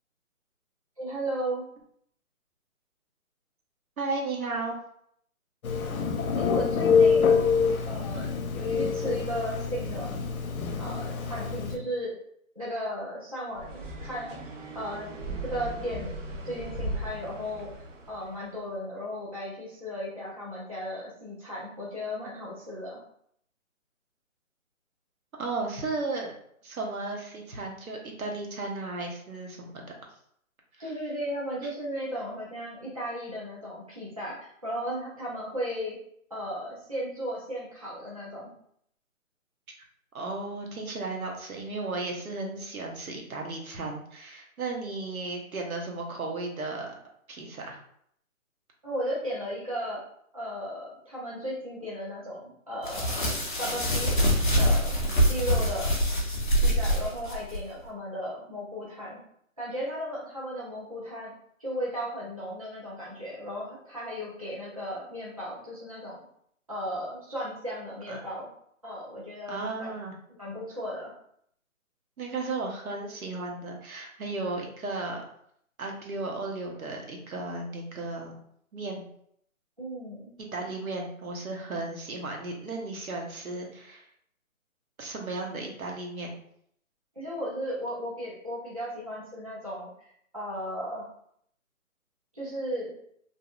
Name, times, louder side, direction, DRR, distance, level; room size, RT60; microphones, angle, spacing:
voice 1, 1.0-1.7 6.3-7.5 7.9-10.2 10.8-12.1 12.5-14.4 14.7-17.8 18.1-23.0 30.8-36.0 36.3-38.5 48.8-50.0 50.3-54.2 54.6-55.0 55.3-55.9 56.6-59.2 59.6-61.3 61.6-66.2 66.7-68.5 68.8-69.9 70.4-71.1 79.8-80.3 87.2-91.1 92.3-92.9, equal, 25° right, -7 dB, 0.4 m, -35 dB
voice 2, 4.0-4.7 25.4-26.3 26.6-29.8 30.8-30.9 40.1-46.9 47.3-47.8 68.1-68.2 69.5-70.1 72.2-75.2 75.8-78.4 78.7-79.1 80.5-84.1 85.0-86.3, right 3 dB, 90° right, 0 dB, 0.9 m, -34 dB
Telephone, 5.6-11.8, left 5 dB, 85° left, 0.6 m, -26 dB
sound 1, 13.5-18.4, right 1 dB, 60° right, 0.7 m, -38 dB
sound 2, 52.8-57.6, equal, 40° left, 0.4 m, -25 dB
2.7 x 2.1 x 2.3 m, 0.68 s
hypercardioid pair, 160°, 41 cm